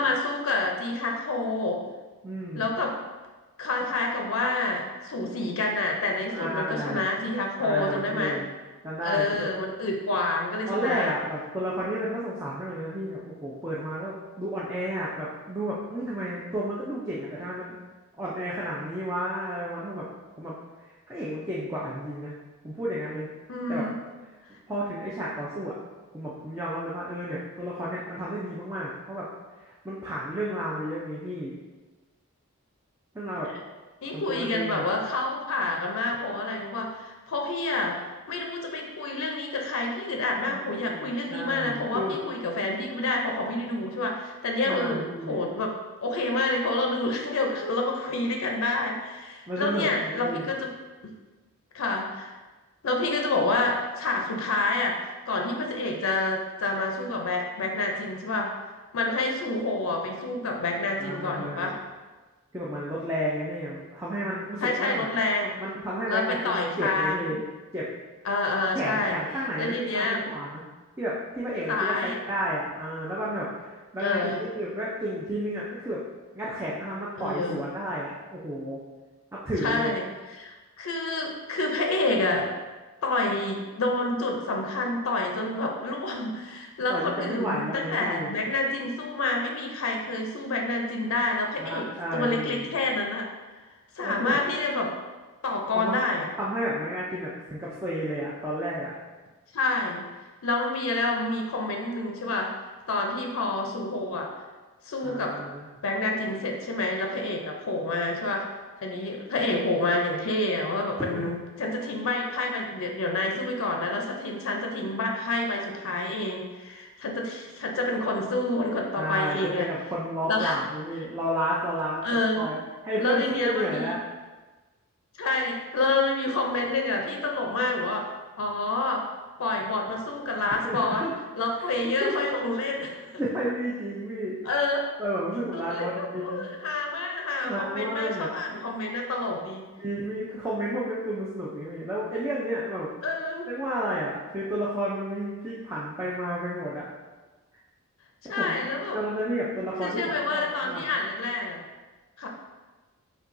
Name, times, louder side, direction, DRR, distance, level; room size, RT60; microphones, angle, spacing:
voice 1, 0.0-1.8 2.6-3.0 3.6-8.4 9.0-11.1 23.5-24.0 33.4-33.6 34.0-45.7 46.0-50.7 51.0-51.1 51.7-52.3 52.8-58.6 58.9-61.8 64.6-65.6 66.1-67.4 68.2-69.2 69.6-70.3 71.7-72.2 74.0-74.4 77.2-77.6 79.6-82.5 83.0-93.3 94.0-94.9 95.4-96.3 99.5-100.1 100.4-104.3 104.8-105.4 105.8-108.5 108.8-119.7 120.3-120.6 122.0-122.5 123.0-124.0 125.2-129.1 129.4-131.1 131.4-133.1 134.4-134.9 135.5-139.7 143.0-143.5 148.3-149.0 149.8-151.6 152.2-152.3, left 2 dB, 65° left, 1 dB, 0.5 m, -28 dB
voice 2, 2.2-2.7 6.3-7.0 7.6-8.5 8.8-9.5 10.7-17.8 18.2-20.1 20.4-20.6 20.8-22.4 22.6-23.3 23.7-23.8 24.7-25.8 26.1-29.3 29.6-31.6 33.1-33.5 34.0-34.9 40.5-42.2 44.7-45.5 49.5-50.5 61.0-61.7 62.5-65.1 65.6-67.4 67.7-67.9 68.7-70.6 71.0-76.0 76.3-78.8 79.3-80.0 86.9-88.4 91.6-92.7 94.0-94.4 95.7-96.0 96.4-98.9 105.0-105.7 111.1-111.4 119.0-122.0 122.3-122.6 122.8-124.0 130.6-131.1 132.0-132.1 133.2-134.4 135.0-136.5 137.4-138.3 139.8-142.9 143.5-146.9 148.2-150.0 150.3-150.9, equal, 10° right, -7 dB, 0.4 m, -32 dB
5.5 x 2.3 x 2.5 m, 1.2 s
head